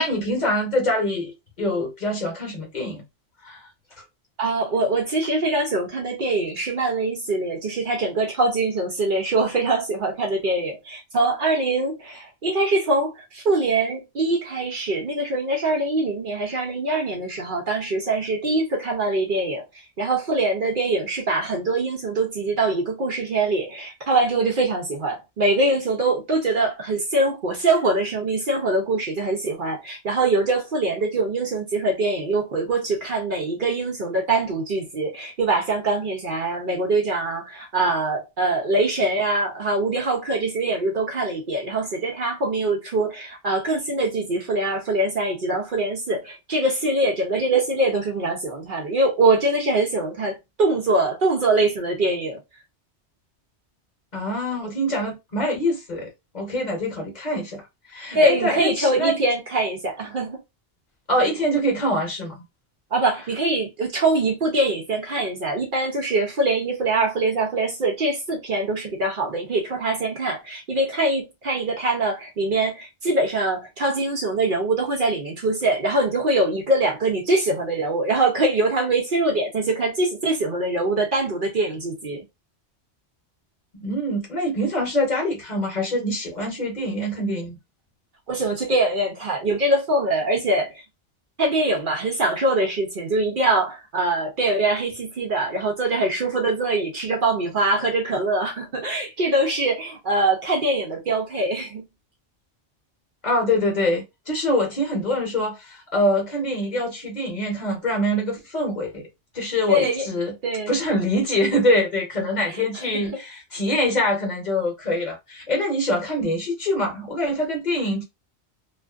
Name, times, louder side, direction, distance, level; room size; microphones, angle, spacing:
voice 1, 0.0-3.0 3.4-3.6 54.1-56.1 56.3-57.6 57.9-59.2 61.1-62.4 83.8-87.6 103.2-109.0 109.3-110.3 110.7-118.0, left 1 dB, 45° left, 1.0 m, -24 dB
voice 2, 4.4-19.6 20.0-52.4 58.1-60.4 62.9-82.2 88.3-90.8 91.4-101.8 109.7-110.0 110.4-110.7 112.8-113.0, right 2 dB, 55° right, 0.7 m, -23 dB
2.4 x 2.4 x 2.3 m
omnidirectional pair, 1.1 m